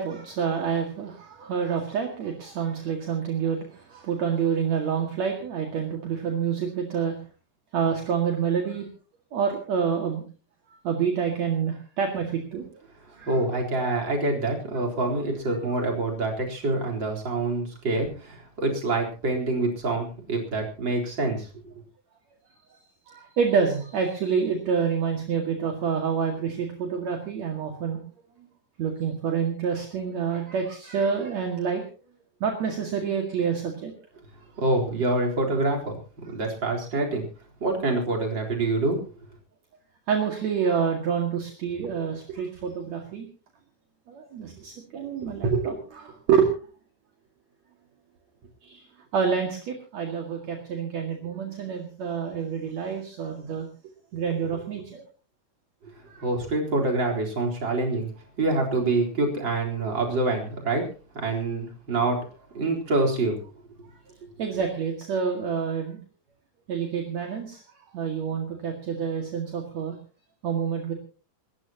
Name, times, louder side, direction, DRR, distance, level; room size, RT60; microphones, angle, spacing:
voice 1, 0.0-7.1 7.7-8.9 9.3-10.3 10.7-12.6 13.1-13.4 23.1-28.0 28.4-28.5 28.8-31.9 32.4-33.9 40.1-43.3 44.1-46.5 48.6-48.8 49.1-53.7 54.1-55.0 56.1-56.2 64.4-66.0 66.7-70.0 70.4-70.9, right 6 dB, 55° right, 2 dB, 3.2 m, -27 dB
voice 2, 13.2-21.7 34.6-37.3 37.6-39.0 56.2-58.1 58.4-60.9 61.1-62.3 62.5-63.4 64.2-64.3, right 2 dB, 35° right, 0 dB, 4.5 m, -26 dB
28.0 x 14.0 x 2.9 m, 0.35 s
omnidirectional pair, 3.8 m